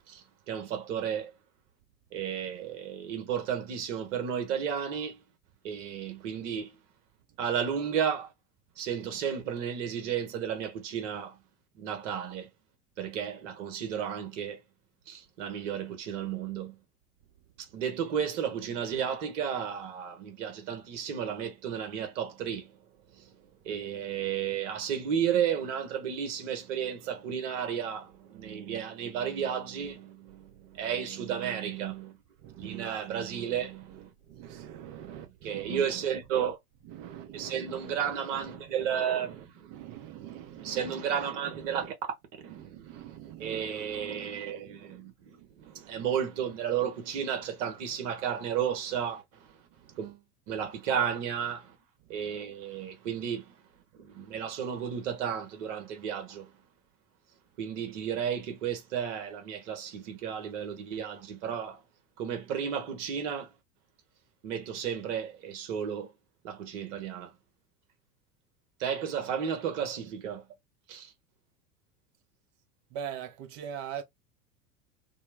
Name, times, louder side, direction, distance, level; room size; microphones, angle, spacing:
voice 1, 0.1-1.3 2.1-5.2 5.6-6.8 7.4-8.3 8.8-11.4 11.7-12.5 13.0-14.6 15.1-16.8 17.6-22.8 23.1-23.4 23.6-32.2 32.6-34.1 35.0-36.6 37.0-41.9 42.4-49.5 50.0-51.8 52.1-53.6 53.9-56.6 57.6-61.8 62.2-63.5 64.4-66.1 66.4-67.4 68.8-70.5 70.9-71.1, right 8 dB, 55° right, 1.1 m, -33 dB
voice 2, 32.4-33.3 33.9-35.9 36.4-36.5 36.8-38.9 39.3-41.9 42.5-43.8 45.4-45.9 49.8-50.1 50.5-50.7 52.1-52.3 72.9-74.0, right 9 dB, 40° right, 0.7 m, -45 dB
2.2 x 2.0 x 3.3 m
figure-of-eight pair, 85°, 43 cm